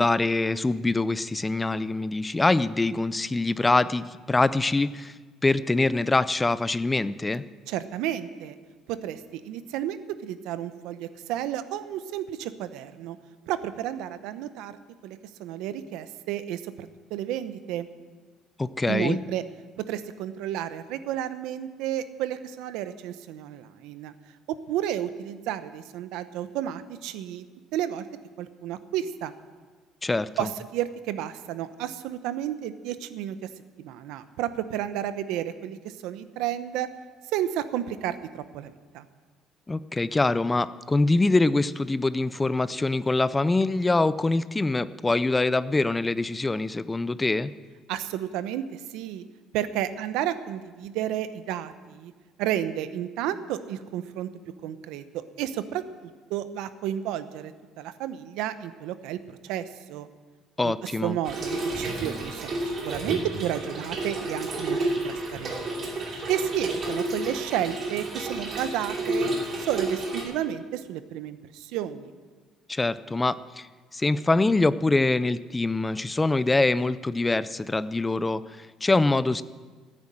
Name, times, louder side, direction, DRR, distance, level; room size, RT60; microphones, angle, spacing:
voice 1, 0.0-5.1 5.4-7.4 18.6-19.2 30.0-30.5 39.7-47.5 60.6-61.2 72.7-73.7 73.9-79.4, left 2 dB, 10° left, 16 dB, 0.4 m, -24 dB
voice 2, 7.7-8.6 8.9-13.2 13.5-14.8 15.0-17.9 18.9-19.4 19.8-24.1 24.7-27.4 27.7-28.0 28.4-29.3 30.4-33.5 33.8-36.9 37.3-39.1 47.9-49.2 49.5-52.1 52.4-54.3 54.6-55.8 56.3-60.1 60.6-60.7 61.0-64.8 65.0-65.6 66.1-69.3 69.6-72.1, right 11 dB, 85° right, 12 dB, 0.8 m, -32 dB
Trickle dribble / Fill (with liquid), 61.2-70.2, right 2 dB, 35° right, 2.7 m, -31 dB
14.5 x 9.6 x 7.6 m, 1.4 s
cardioid pair, 150°, 0 cm